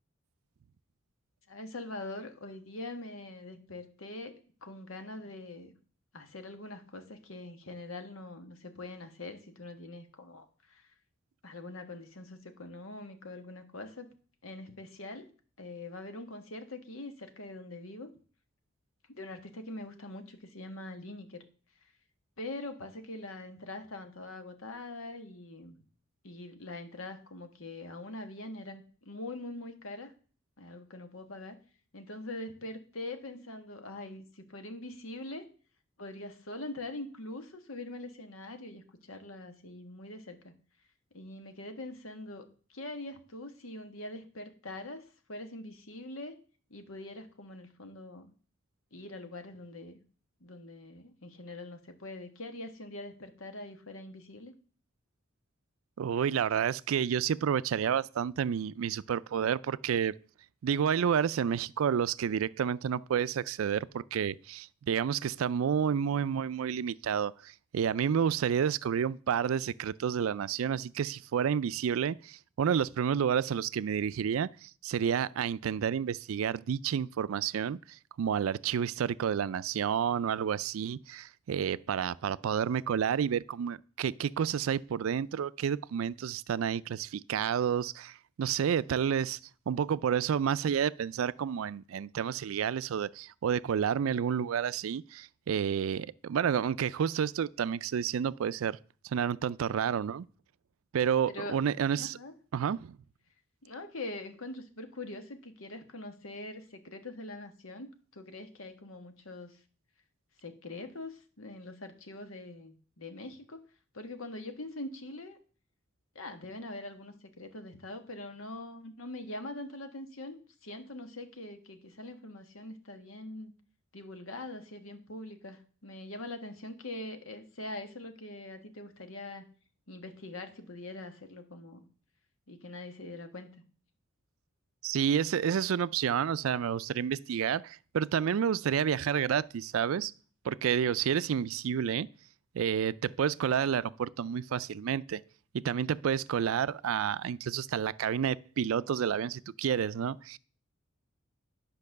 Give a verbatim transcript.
¿Sabes, Salvador? Hoy día me desperté con ganas de hacer algunas cosas que en general no, no se pueden hacer si tú no tienes como alguna condición socioeconómica o alguna cosa. En especial, eh, va a haber un concierto aquí cerca de donde vivo de un artista que me gusta mucho que se llama Lineker. Pero pasa que las entradas estaban todas agotadas y, y las entradas como que aún habían, eran muy, muy, muy caras, algo que no puedo pagar. Entonces desperté pensando, ay, si fuera invisible, podría solo entrar, incluso subirme al escenario y escucharla así muy de cerca. Y me quedé pensando, ¿qué harías tú si un día despertaras, fueras invisible y pudieras como en el fondo ir a lugares donde, donde en general no se puede? ¿Qué harías si un día despertara y fuera invisible? Uy, la verdad es que yo sí aprovecharía bastante mi, mi superpoder porque, digo, hay lugares en México a los que directamente no puedes acceder porque digamos que está muy, muy, muy, muy limitado. Eh, a mí me gustaría descubrir un par de secretos de la nación, así que si fuera invisible, uno de los primeros lugares a los que me dirigiría sería a intentar investigar dicha información, como al Archivo Histórico de la Nación o algo así, eh, para, para poderme colar y ver cómo, qué, qué cosas hay por dentro, qué documentos están ahí clasificados. No sé, tal vez un poco por eso, más allá de pensar como en, en temas ilegales o de, o de colarme a algún lugar así, eh, bueno, aunque justo esto también que estoy diciendo puede ser, sonar un tanto raro, ¿no? Pero, Pero, hone- honest- ajá, ajá. no, que encuentro súper curioso que quieras conocer secretos de la nación. ¿Tú crees que hay como muchos secretos en los archivos de, de México? Porque cuando yo pienso en Chile, ya, deben haber algunos secretos de Estado, pero no, no me llama tanto la atención. Siento, no sé, que, que quizá la información está bien divulgada, si es bien pública. Me llama la atención que eh, sea eso lo que a ti te gustaría investigar si pudiera hacerlo como y que nadie se diera cuenta. Sí, ese- esa es una opción, o sea, me gustaría investigar, pero también me gustaría viajar gratis, ¿sabes? Porque digo, si eres invisible, eh, te puedes colar al aeropuerto muy fácilmente y también te puedes colar a, a incluso hasta la cabina de pilotos del avión si tú quieres, ¿no?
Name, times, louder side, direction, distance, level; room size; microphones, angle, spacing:
voice 1, 1.5-5.7 6.1-10.9 11.4-14.1 14.4-15.3 15.6-18.1 19.1-21.4 21.8-21.9 22.4-25.8 26.2-30.1 30.6-31.6 31.9-35.4 36.0-40.5 41.1-46.4 46.7-48.3 48.9-50.0 50.4-54.5 101.3-101.6 101.9-102.3 103.6-109.6 110.4-113.6 113.9-115.4 116.1-123.5 123.9-129.4 129.9-131.8 132.5-133.6, left 2 dB, 85° left, 1.4 m, -43 dB
voice 2, 56.0-60.1 60.6-89.4 89.7-98.8 99.0-100.3 100.9-102.2 102.5-102.9 134.8-140.1 140.4-142.1 142.5-145.2 145.5-150.4, right 8 dB, 85° right, 0.4 m, -30 dB
10.5 x 5.4 x 6.5 m
head